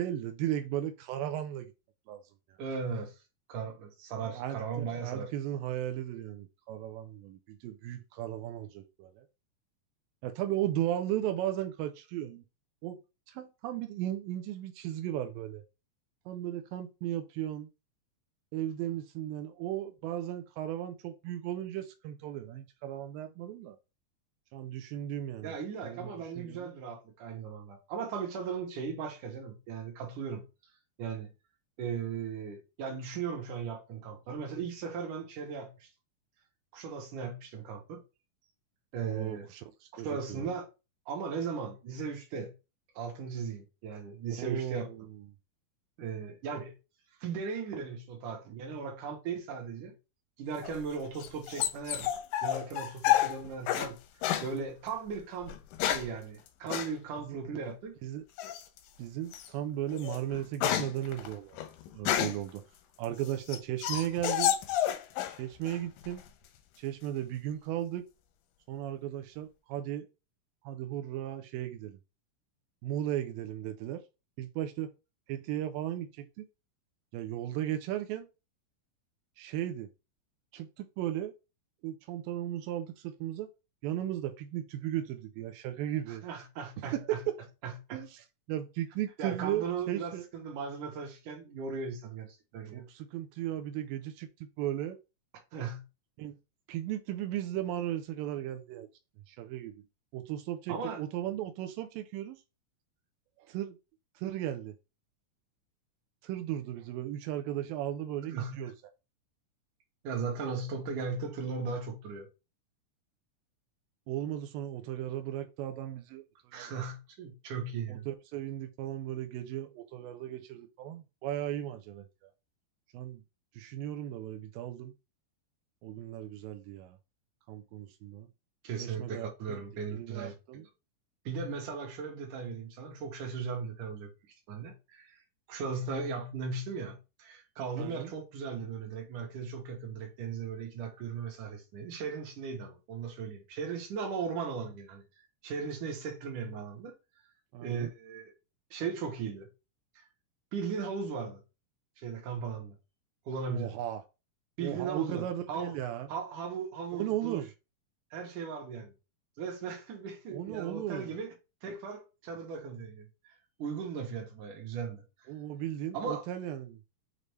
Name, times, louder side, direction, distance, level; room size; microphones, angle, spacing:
voice 1, 0.0-1.7 2.1-2.2 4.3-9.3 10.2-12.4 12.8-13.0 13.3-15.6 16.3-17.7 18.5-23.8 24.5-25.5 25.8-26.7 39.0-40.5 44.4-45.3 57.2-57.4 58.0-58.2 59.0-61.6 61.9-62.6 63.0-64.5 65.4-66.2 66.8-68.1 68.7-70.1 70.6-72.0 72.8-74.0 74.4-74.9 75.3-76.5 77.1-78.3 79.4-79.9 80.5-81.3 81.8-83.5 83.8-86.2 86.9-87.4 87.9-90.3 92.7-95.0 96.2-96.4 96.7-98.9 99.3-99.8 100.1-102.4 103.4-103.8 104.2-104.7 106.2-108.7 114.1-116.9 117.9-122.3 122.9-123.2 123.6-124.9 125.8-127.0 127.5-128.3 128.8-129.6 129.9-130.7 137.8-138.1 147.5-147.9 153.5-154.0 154.6-156.1 156.9-157.5 160.3-161.1 165.3-166.8, right 12 dB, 90° right, 2.3 m, -36 dB
voice 2, 2.6-3.1 3.5-5.3 25.4-30.4 31.0-31.3 31.8-35.9 36.7-38.0 38.9-39.5 39.9-40.7 41.1-42.5 43.0-44.9 46.0-46.7 47.2-49.9 50.4-52.1 52.4-54.0 54.4-55.5 55.8-57.9 86.1-87.2 87.6-88.0 89.2-92.9 95.5-95.8 100.7-101.0 108.3-108.7 110.0-112.3 116.5-118.1 128.6-130.6 131.3-134.1 134.5-135.2 135.5-145.0 145.4-146.9 147.6-148.3 148.7-149.5 150.0-150.1 150.5-151.4 152.0-152.8 153.3-153.7 154.6-155.7 156.1-157.4 158.1-158.9 159.4-161.3 161.6-163.1 163.6-165.0 165.9-166.2, right 5 dB, 70° right, 2.6 m, -37 dB
sound 1, 50.6-53.9 54.2-54.5 55.4-56.2 56.7-56.9 58.4-58.8 59.3-59.5 59.9-62.5 63.0-65.4 65.7-66.3, left 11 dB, 85° left, 2.2 m, -30 dB
6.6 x 2.6 x 3.1 m
omnidirectional pair, 3.9 m